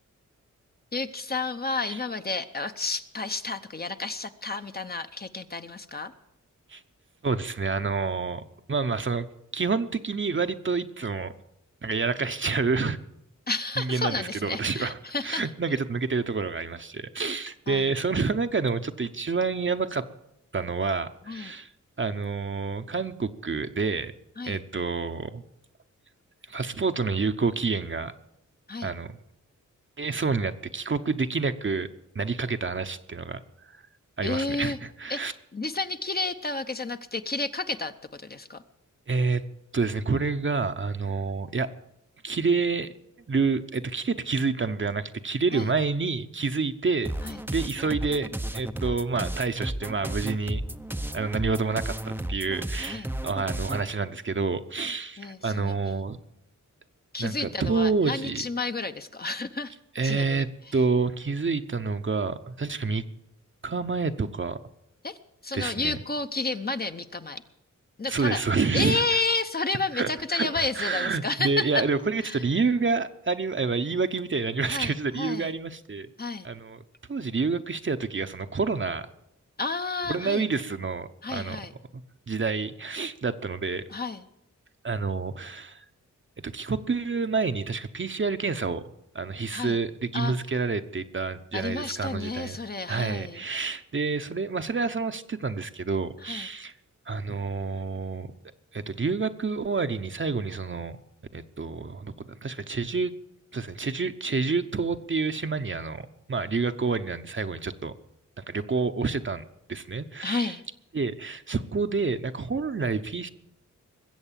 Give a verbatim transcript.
ゆうきさんは今まであ失敗したとかやらかしちゃったみたいな経験ってありますか？そうですね。あの、まあまあ、その、基本的に割といつも、なんかやらかしちゃう人間そうなんですけど、なんですね。私は。なんかちょっと抜けてるところがありまして。で、はい。その中でもちょっと一番やばかったのは、はい。あの、韓国で、はい。えっと、パスポートの有効期限が、はい。あの、切れそうになって帰国できなくなりかけた話っていうのがありますね。えー、え、実際に切れたわけじゃなくて、切れかけたってことですか？えーっとですね、これが、あの、いや、切れる、えっと、切れて気づいたのではなくて、切れるはい。前に気づいて、はい。で、急いで、えっと、まあ、対処して、まあ、無事に、あの、何事もなかったっていう、はい。あの、お話なんですけど、えー、あその、の、なんか気づいたのは当何日時、前ぐらいですか？ちなみに。えーっと、気づいたのが、確かみっかまえとかえ、その有ですね。効期限までみっかまえ。だから、そうです、そうでええす。ー、それはめちゃくちゃやばいやつじゃないですか。で、いや、でもこれがちょっと理由があり、まあ、言い訳みたいになりますけど、ちょっはい、と理由がありはい、まして、はい。あの、当時留学してた時がそのコロナ、コああ、はい。ロナウイルスの、はい、あの、はい。時代だったので、はい。あの、えっと、帰国前に確か ピーシーアール 検査をあの必はい。須で義務付あ、けられていたじゃないですか、ありましたね、の時代。それ。はい。はい。で、それ、まあ、それはその知ってたんですけど、はい。あのーえっと、留学終わりに最後にその、えっと、どこだ、確かチェジュ、そうですね、チェジュ、チェジュ島っていう島にあの、まあ留学終わりなんで最後にちょっと、なんか旅行をしてたんですね。はい。で、そこで、なんか本来 ピーシー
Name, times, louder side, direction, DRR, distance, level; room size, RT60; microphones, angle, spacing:
voice 1, 0.9-6.1 13.5-15.4 17.7-17.8 21.3-21.5 24.4-24.6 28.7-28.9 34.2-34.8 35.1-35.2 35.5-37.9 38.2-38.6 45.5-45.7 47.2-47.4 52.9-53.1 55.2-55.7 57.1-59.7 60.0-60.4 65.0-65.1 65.4-67.4 68.0-68.4 68.7-71.5 72.2-72.4 74.7-75.5 76.2-76.5 79.6-80.4 81.2-81.7 83.9-84.2 89.5-89.8 90.1-90.3 91.5-93.4 96.2-96.4 110.2-110.6, left 3 dB, 30° left, 8 dB, 0.8 m, -31 dB
voice 2, 7.2-8.4 8.7-9.3 9.5-11.3 11.8-13.0 13.8-20.1 20.5-21.7 22.0-24.1 24.4-25.4 26.5-28.1 28.8-29.2 30.0-31.9 32.1-33.4 33.7-33.8 34.2-35.3 39.1-39.4 39.7-41.7 42.2-42.9 43.3-47.1 47.5-50.6 51.1-56.2 57.2-58.5 59.9-63.0 63.6-64.6 65.5-66.0 68.1-69.2 69.9-76.1 76.4-76.8 77.1-79.1 80.1-81.6 81.9-83.8 84.8-85.8 86.4-88.8 89.1-92.6 92.9-96.7 97.1-98.3 98.7-101.0 101.3-103.1 103.5-107.9 108.5-110.6 110.9-113.3, right 4 dB, 40° right, 9 dB, 0.8 m, -28 dB
sound 1, 47.0-53.9, right 1 dB, 5° right, 0.6 m, -33 dB
21.0 x 7.9 x 7.4 m, 0.81 s
cardioid pair, 70°, 32 cm